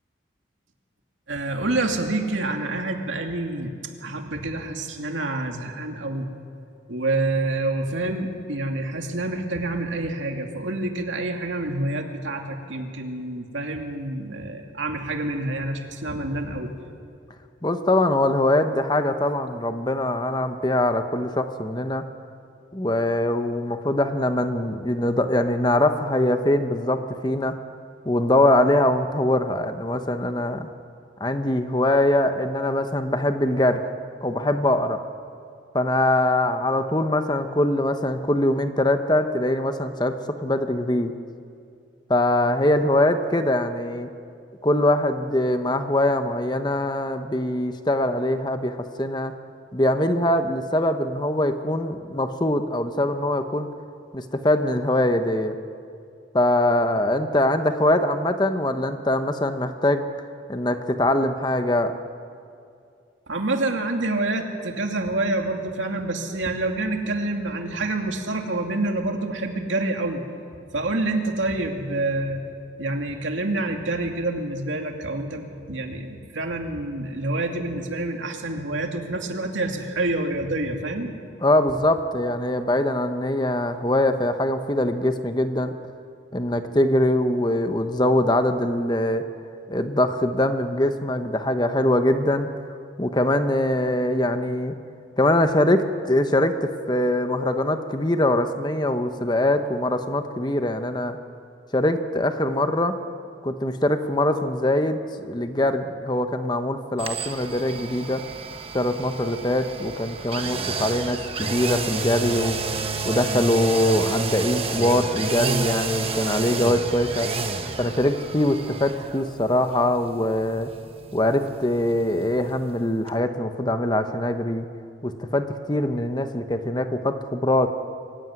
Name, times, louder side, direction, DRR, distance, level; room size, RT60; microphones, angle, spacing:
voice 1, 1.3-3.7 4.0-6.3 6.9-16.7 63.3-70.2 70.7-72.4 72.8-81.1, right 2 dB, 85° right, 3 dB, 2.5 m, -27 dB
voice 2, 17.6-22.0 22.7-27.6 28.0-30.7 31.2-33.8 34.2-35.0 35.7-41.1 42.1-44.1 44.6-49.3 49.7-53.7 54.1-55.6 56.3-60.0 60.5-61.9 81.4-85.7 86.3-89.2 89.7-92.5 93.0-94.7 95.2-101.2 101.7-103.0 103.4-108.2 108.7-112.6 113.0-117.3 117.8-120.7 121.1-124.7 125.0-127.7, left 1 dB, 20° left, 8 dB, 1.0 m, -23 dB
sound 1, 107.0-122.8 123.1-123.2, right 3 dB, 30° right, 1.2 m, -30 dB
24.5 x 15.5 x 9.6 m, 2.5 s
head